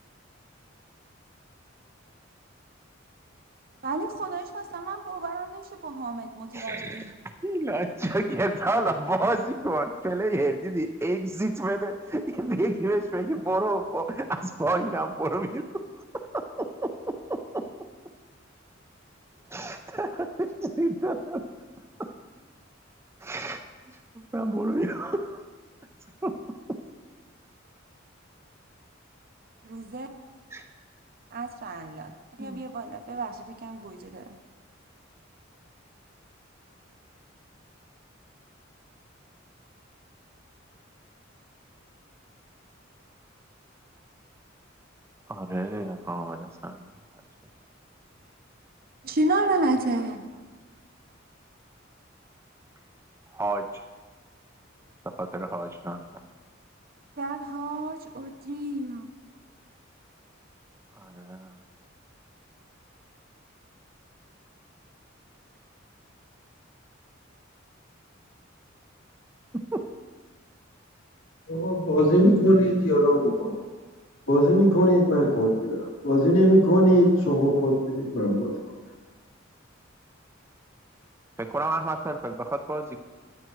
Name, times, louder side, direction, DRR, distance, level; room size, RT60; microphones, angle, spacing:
voice 1, 3.8-7.1 29.6-30.1 31.3-34.3 49.0-50.2 57.2-59.1, right 2 dB, 50° right, 6 dB, 0.8 m, -31 dB
voice 2, 6.5-7.1 7.4-15.6 16.6-16.9 17.3-17.6 19.5-21.4 22.0-22.1 23.2-23.6 24.3-25.4 26.2-26.6 30.5-30.7 32.4-32.6 45.3-46.9 53.3-53.7 55.2-56.2 60.9-61.6 69.7-69.8 81.4-83.0, right 1 dB, 15° right, 6 dB, 0.5 m, -29 dB
voice 3, 71.5-73.5 74.3-78.5, equal, 75° left, -5 dB, 3.1 m, -20 dB
14.0 x 8.6 x 3.1 m, 1.4 s
head